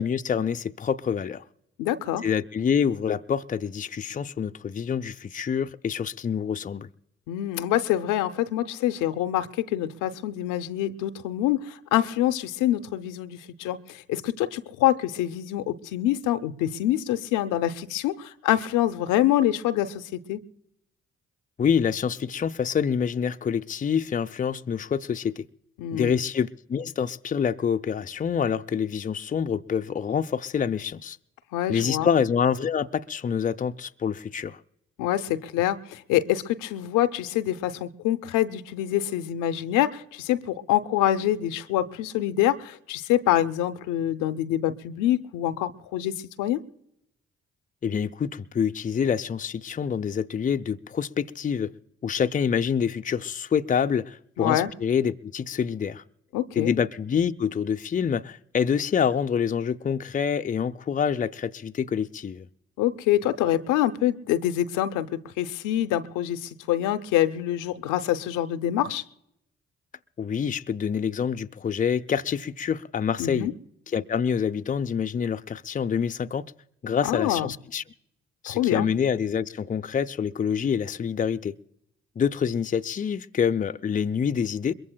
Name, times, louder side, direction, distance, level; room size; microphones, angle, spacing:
voice 1, 0.0-1.4 2.2-6.9 21.6-25.4 25.9-31.2 31.7-34.6 47.8-51.7 52.0-56.0 56.6-62.5 70.2-73.5 73.9-76.4 76.8-77.8 78.4-81.5 82.2-84.7, left 7 dB, 25° left, 0.5 m, -26 dB
voice 2, 1.8-2.2 7.3-20.4 25.8-26.2 31.5-32.1 35.0-46.6 54.4-54.7 56.3-56.7 62.8-65.1 65.4-69.0 73.2-73.5 77.0-77.5 78.5-78.9, left 13 dB, 80° left, 0.6 m, -25 dB
22.0 x 22.0 x 2.2 m
hypercardioid pair, 45°, 31 cm